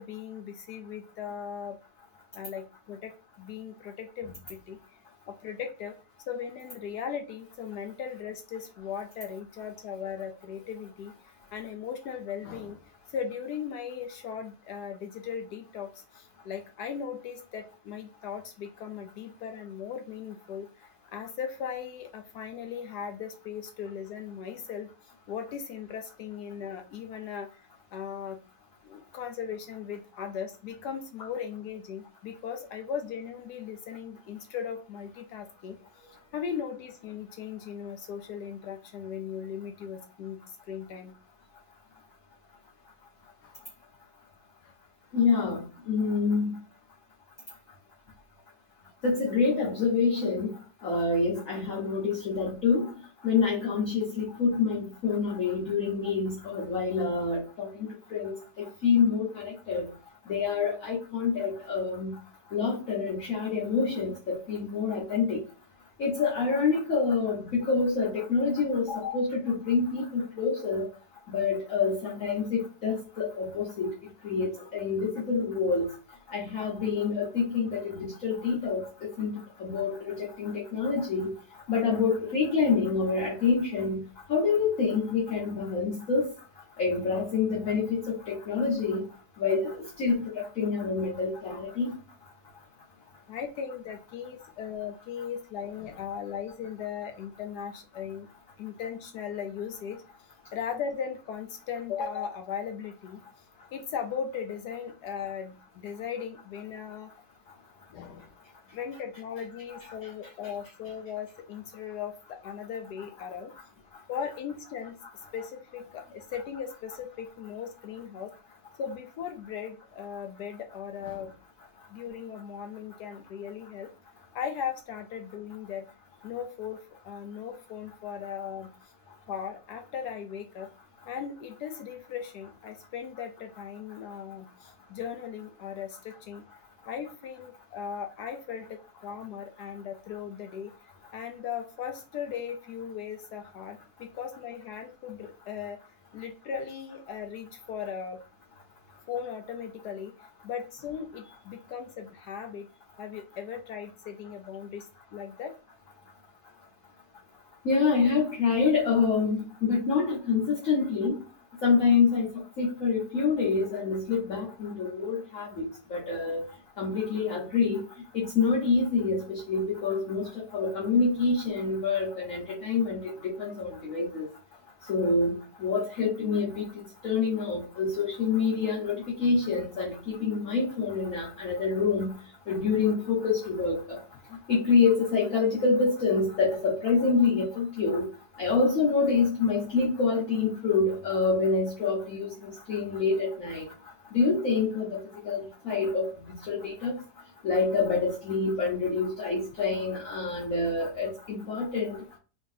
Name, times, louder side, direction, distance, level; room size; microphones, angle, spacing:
voice 1, 0.0-1.8 2.3-4.8 5.3-6.0 6.3-24.9 25.3-27.6 27.9-28.4 28.8-41.1 43.4-43.6 44.6-44.7 68.9-69.2 93.3-98.3 98.6-103.2 103.7-107.1 107.9-108.3 108.7-113.5 114.1-115.0 115.3-118.3 118.8-121.3 121.9-123.9 124.3-125.9 126.2-128.7 129.3-130.7 131.1-136.4 136.8-140.7 141.1-145.8 146.1-148.2 149.1-150.1 150.4-152.7 153.0-155.5, left 7 dB, 70° left, 1.0 m, -38 dB
voice 2, 45.1-46.6 49.0-50.5 50.8-52.9 53.2-59.9 60.3-62.2 62.5-65.4 66.0-70.9 71.3-73.9 74.2-75.9 76.3-78.8 79.2-79.3 79.6-81.3 81.7-84.0 84.3-86.3 86.8-89.0 89.4-91.9 109.7-110.1 157.6-161.2 161.6-162.3 162.6-166.4 166.8-167.8 168.1-174.2 174.9-176.7 177.0-182.1 182.5-184.0 184.5-188.1 188.4-193.6 194.1-196.1 196.5-197.0 197.4-202.0, left 4 dB, 55° left, 1.3 m, -27 dB
3.7 x 3.4 x 2.7 m
omnidirectional pair, 1.9 m